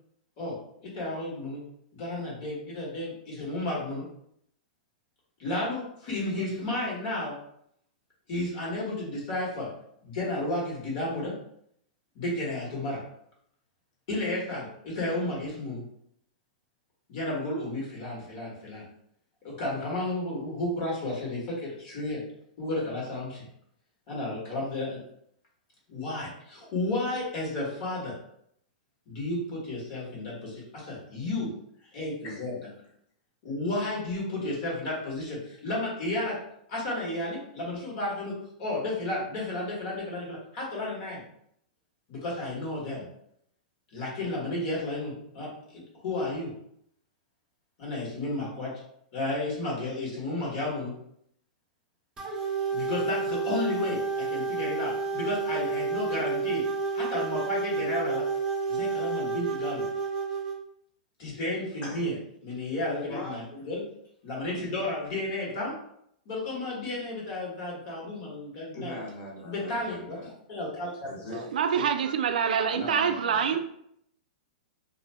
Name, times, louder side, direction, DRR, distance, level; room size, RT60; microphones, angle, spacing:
voice 1, 0.8-1.6 1.9-4.1 5.4-7.3 8.3-9.7 10.0-11.3 12.1-13.0 14.1-15.8 17.1-18.8 19.4-22.2 22.6-23.5 24.1-25.0 25.9-28.2 29.1-31.5 31.9-32.5 33.4-36.4 36.7-41.2 42.1-43.1 43.9-46.5 47.8-48.7 49.1-50.9 52.7-56.6 56.9-58.2 58.7-59.8 61.2-62.1 62.4-63.8 64.2-65.7 66.2-69.0 69.4-71.1, left 2 dB, 50° left, -4 dB, 1.4 m, -32 dB
sound 1, 52.2-60.6, right 4 dB, 20° right, 0.9 m, -30 dB
voice 2, 63.1-63.4 68.7-70.3 71.0-71.5 71.7-71.9 72.7-73.6, left 1 dB, 35° left, -3 dB, 1.1 m, -40 dB
voice 3, 71.3-73.6, right 7 dB, 80° right, 7 dB, 0.3 m, -26 dB
2.5 x 2.2 x 3.4 m, 0.71 s
hypercardioid pair, 125°, 5 cm